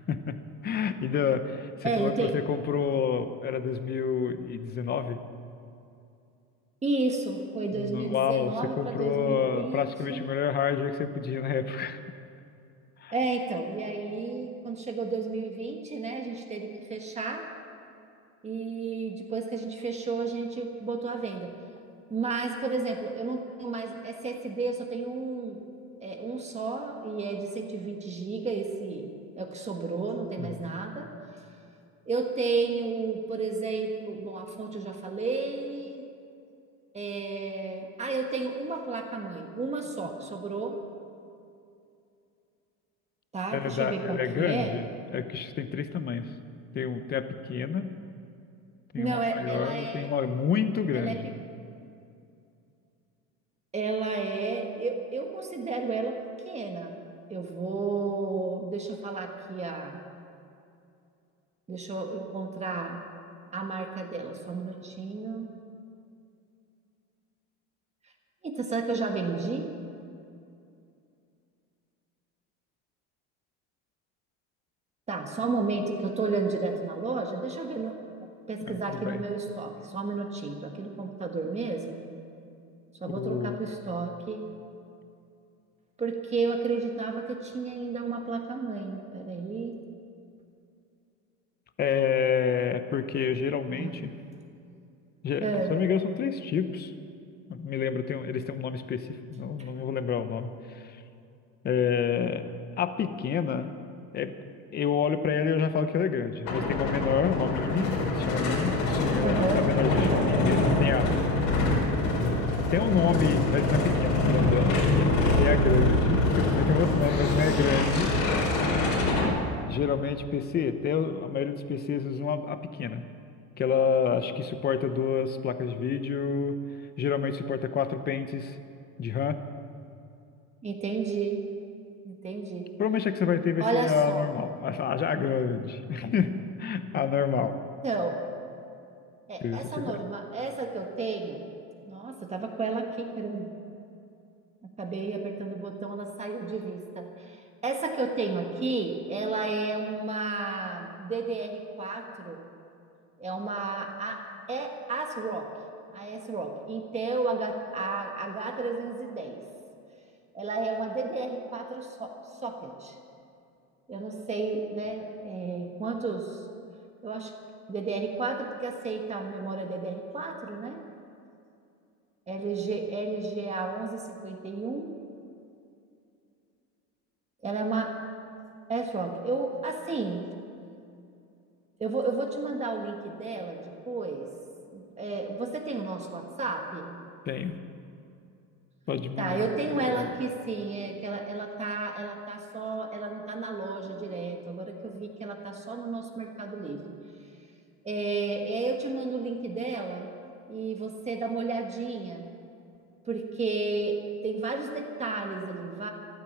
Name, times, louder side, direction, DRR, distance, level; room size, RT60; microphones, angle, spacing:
voice 1, 0.6-5.2 7.8-12.0 13.0-13.1 30.4-30.8 43.5-44.9 45.1-46.3 46.7-47.9 48.9-51.2 78.7-79.2 83.2-83.6 91.8-94.1 95.2-96.9 97.5-101.0 101.6-102.5 102.8-103.7 104.1-104.3 104.7-111.1 112.7-118.1 119.7-123.0 123.6-126.5 127.0-128.6 129.0-129.4 132.8-137.5 139.4-140.0 187.3-187.6 188.9-190.1, left 7 dB, 30° left, 10 dB, 0.9 m, -28 dB
voice 2, 1.8-2.4 6.8-10.3 13.1-17.5 18.4-21.5 22.1-25.6 26.0-31.1 32.1-36.1 36.9-40.8 43.3-44.8 49.0-50.1 50.9-51.2 53.7-56.2 56.4-57.0 57.3-60.1 61.7-63.0 63.5-65.5 68.4-69.7 75.1-78.0 78.5-82.0 83.0-84.5 86.0-89.8 93.7-94.0 95.4-95.8 99.6-99.7 109.2-109.6 109.9-110.3 130.6-131.4 132.0-132.7 133.6-134.3 137.8-138.2 139.3-141.4 141.8-143.5 144.8-152.4 153.2-154.2 154.5-155.5 155.9-159.4 160.3-162.1 162.4-162.9 163.9-166.4 167.0-167.3 167.7-170.8 172.3-174.9 177.4-177.9 178.7-180.3 181.8-184.3 184.7-187.0 189.2-196.9 197.8-200.1 200.5-202.3 203.0-204.0 204.2-205.9, right 3 dB, 20° right, 3 dB, 1.4 m, -32 dB
sound 1, 106.4-119.3, left 2 dB, 80° left, 4.6 m, -25 dB
14.0 x 12.0 x 7.3 m, 2.5 s
cardioid pair, 135°, 33 cm